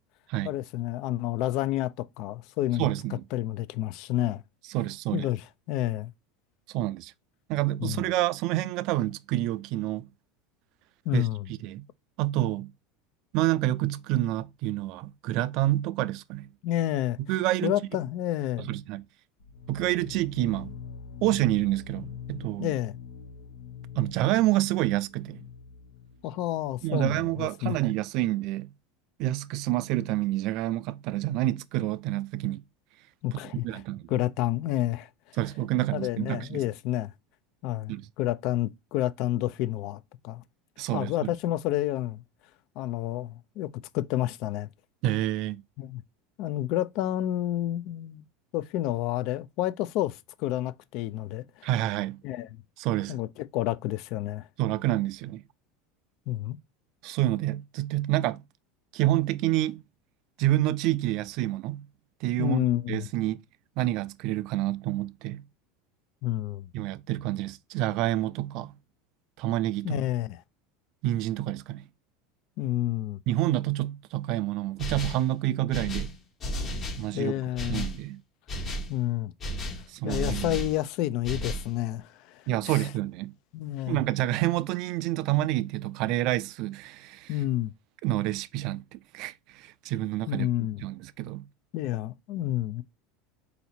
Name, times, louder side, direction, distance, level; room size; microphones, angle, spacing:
voice 1, 0.4-2.9 3.3-4.4 5.1-6.1 7.8-8.0 11.1-11.5 16.6-17.2 17.6-18.7 22.6-22.9 26.2-27.8 33.2-33.8 34.1-35.1 35.9-37.1 37.6-40.4 40.9-42.2 42.8-44.7 45.8-46.0 46.4-48.2 48.5-51.7 52.2-52.6 53.1-54.5 56.3-56.6 62.4-63.1 66.2-66.7 69.8-70.4 72.6-73.2 77.1-77.9 78.9-79.3 80.0-82.9 83.5-84.0 87.3-87.7 90.3-90.8 91.7-92.8, left 14 dB, 60° left, 0.3 m, -30 dB
voice 2, 2.8-3.2 4.7-5.3 6.7-7.1 7.5-10.1 11.1-11.3 11.6-11.9 12.2-12.7 13.3-16.5 17.2-17.7 18.6-19.0 19.7-20.8 21.2-22.7 24.0-25.5 26.8-28.7 29.2-32.6 33.3-33.4 33.6-34.0 35.4-36.6 37.9-38.0 40.8-41.3 45.0-45.6 51.6-52.2 52.8-53.2 54.6-55.4 57.0-58.4 58.9-59.8 60.4-61.9 62.2-63.4 63.8-65.4 66.7-68.8 69.4-70.0 71.0-71.8 73.3-76.1 77.0-77.3 77.7-78.2 79.9-80.6 82.5-83.3 83.9-87.3 88.0-90.5 90.8-91.5, right 15 dB, 60° right, 0.3 m, -28 dB
sound 1, 19.4-27.0, left 6 dB, 90° left, 0.7 m, -44 dB
sound 2, 74.8-75.3 75.7-77.1 77.6-78.0 78.5-78.9 79.4-80.8 81.2-81.7, equal, 35° left, 1.0 m, -33 dB
3.9 x 2.7 x 4.2 m
supercardioid pair, 110°, 0 cm